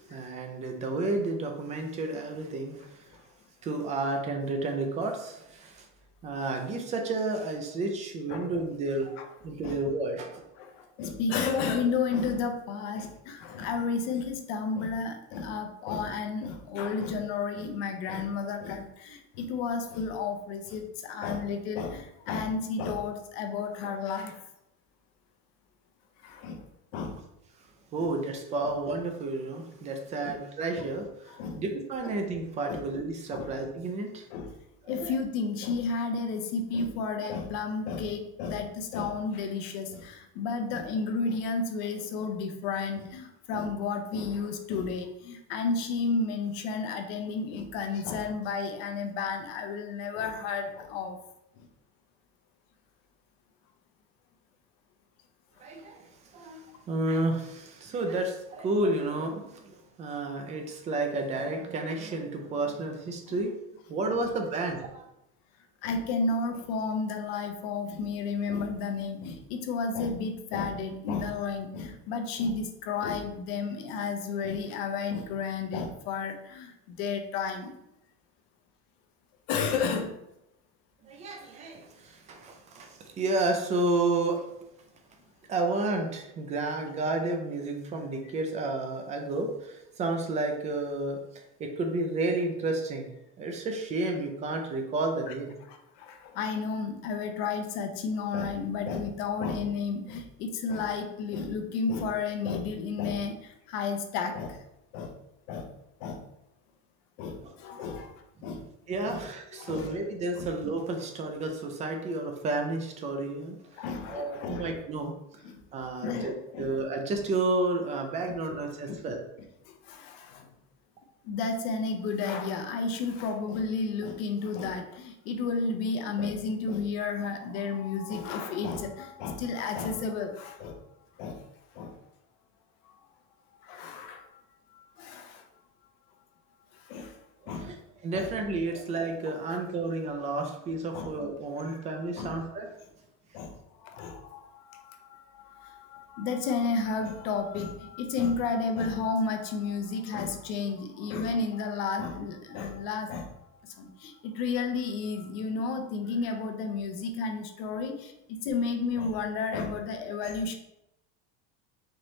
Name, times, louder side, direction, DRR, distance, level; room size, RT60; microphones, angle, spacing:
voice 1, 0.1-3.1 3.6-5.9 6.2-10.4 27.9-34.3 35.0-35.1 55.6-63.5 63.9-65.1 81.0-84.4 85.5-93.1 93.4-95.6 107.4-107.5 108.4-108.5 108.9-113.6 114.1-115.1 115.7-119.2 137.4-137.8 138.0-142.7, right 2 dB, 20° right, 4 dB, 0.4 m, -31 dB
voice 2, 10.6-24.4 26.2-26.7 26.9-27.2 28.0-28.1 28.6-28.7 30.2-30.4 30.8-30.9 31.3-31.6 32.0-32.1 32.7-32.8 33.3-33.5 34.3-34.5 34.9-51.2 51.6-51.7 63.3-63.4 64.2-64.3 65.8-77.7 79.5-80.1 95.7-104.6 104.9-105.2 105.5-105.7 106.0-106.2 107.2-108.6 109.1-109.2 109.5-109.9 110.4-110.5 113.8-114.7 115.4-115.6 116.0-116.7 118.2-118.3 118.9-119.0 119.7-120.5 121.2-130.8 131.2-131.4 131.7-132.0 132.8-132.9 133.6-134.4 134.7-135.4 136.7-137.2 137.5-137.8 138.1-138.3 138.7-138.8 139.3-139.6 140.9-141.1 141.7-141.9 142.2-142.4 143.3-160.6, left 4 dB, 70° left, 5 dB, 0.7 m, -32 dB
4.4 x 3.0 x 3.1 m, 0.86 s
cardioid pair, 170°, 32 cm